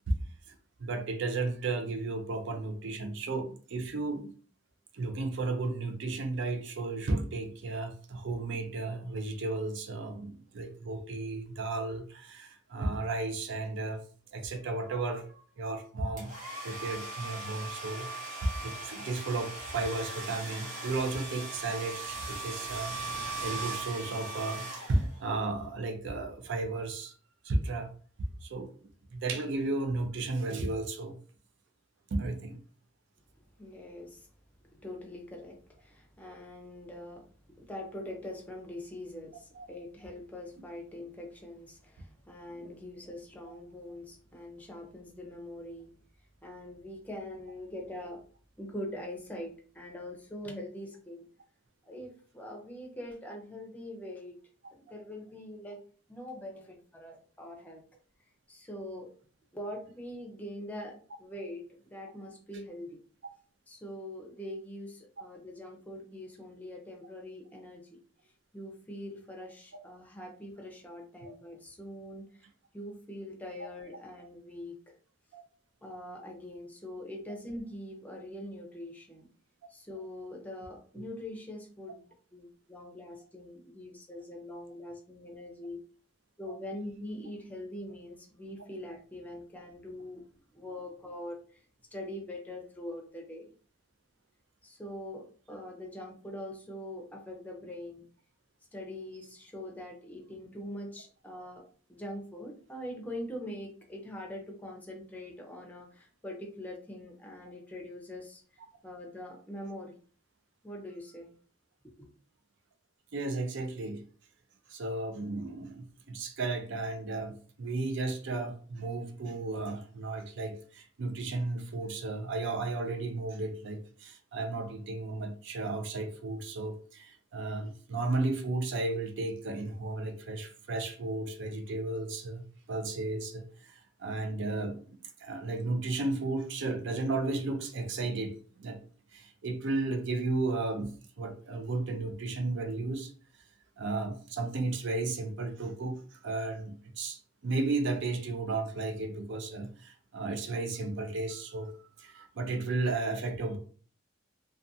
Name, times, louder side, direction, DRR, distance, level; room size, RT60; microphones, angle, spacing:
voice 1, 0.5-4.3 4.9-14.0 14.3-16.3 16.6-23.0 23.4-27.1 27.4-27.9 28.4-28.7 29.1-31.2 32.1-32.6 39.6-39.7 42.6-42.8 75.3-75.4 81.0-81.1 86.5-86.6 90.7-90.8 113.1-114.0 114.7-135.0 135.2-138.8 139.1-143.1 143.8-146.0 146.2-151.7 152.0-153.6, right 2 dB, 65° right, 6 dB, 0.5 m, -34 dB
sound 1, 16.2-25.3, right 3 dB, 40° right, 0.8 m, -39 dB
voice 2, 33.6-34.3 34.7-45.9 46.4-48.2 48.6-51.3 51.8-54.4 54.7-55.8 56.1-57.8 58.5-59.1 59.5-63.0 63.7-67.9 68.5-72.5 72.7-74.9 75.8-79.3 79.7-82.1 82.3-85.8 86.4-90.2 90.5-91.6 91.9-93.4 94.6-98.1 98.7-108.4 108.8-109.9 110.6-111.3 111.8-112.1, left 1 dB, 10° left, 0 dB, 0.5 m, -43 dB
2.4 x 2.3 x 2.6 m, 0.42 s
head